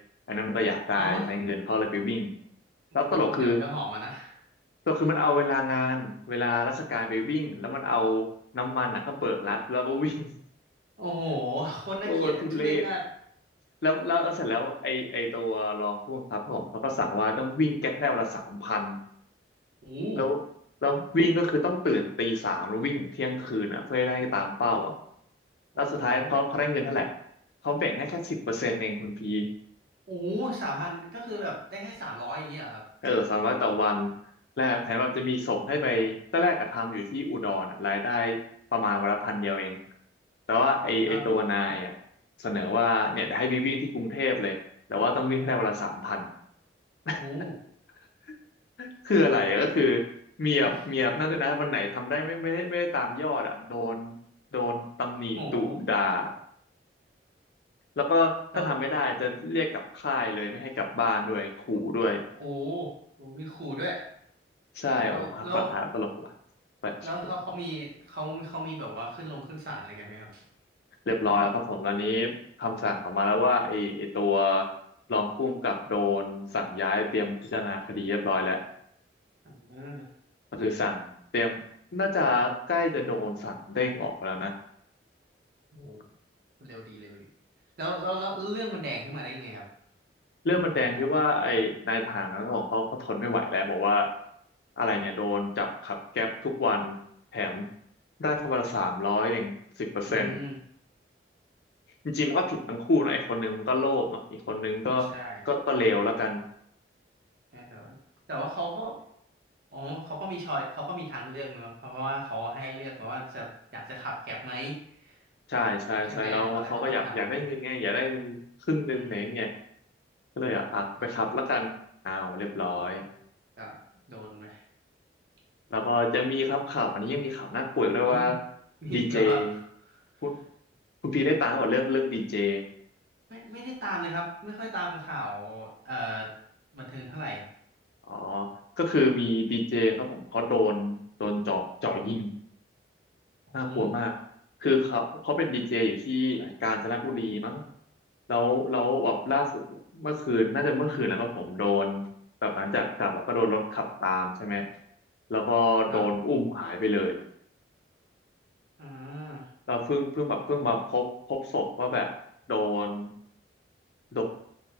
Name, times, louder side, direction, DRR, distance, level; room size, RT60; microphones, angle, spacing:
voice 1, 0.3-2.3 2.9-3.6 4.9-8.3 8.5-10.3 12.1-12.8 13.8-19.0 20.2-20.4 20.8-24.9 25.8-27.1 27.6-29.5 33.0-34.1 34.6-38.4 38.7-39.8 40.5-41.9 42.4-44.6 44.9-46.3 47.1-47.2 48.3-48.4 48.8-50.0 50.4-54.1 54.5-56.3 58.0-58.3 58.6-62.2 64.8-66.3 66.8-66.9 71.1-72.3 72.6-74.7 75.1-78.6 80.5-81.6 81.9-84.5 90.4-94.1 94.8-97.0 97.3-97.6 98.2-99.5 99.8-100.4 102.0-105.1 105.5-106.4 115.5-118.4 118.7-119.5 120.4-121.7 122.0-123.0 125.7-128.3 128.9-129.5 130.2-130.4 131.0-132.6 138.1-138.5 138.8-142.3 143.5-144.1 144.6-147.6 148.3-152.0 152.4-154.7 155.3-157.2 159.7-162.1 162.5-163.1 164.1-164.2, left 3 dB, 60° left, 4 dB, 0.5 m, -27 dB
voice 2, 1.0-1.3 2.9-4.4 11.0-13.0 19.8-20.2 25.7-26.4 30.1-32.8 41.1-41.3 47.1-47.5 55.4-55.7 58.5-58.7 62.4-62.9 63.2-64.0 65.1-65.7 67.0-70.4 79.4-80.0 85.7-86.0 86.6-87.2 87.8-89.6 90.7-91.0 91.5-91.6 100.1-100.5 105.1-105.4 107.5-107.9 108.3-108.9 109.7-114.7 115.0-115.1 116.1-117.5 118.9-119.3 120.9-121.1 123.6-123.8 124.1-124.6 128.0-128.3 128.8-129.4 133.3-136.3 136.7-137.4 143.6-143.9 155.9-156.0 158.8-159.4, equal, 55° right, -3 dB, 0.9 m, -35 dB
3.6 x 2.2 x 2.9 m, 0.66 s
head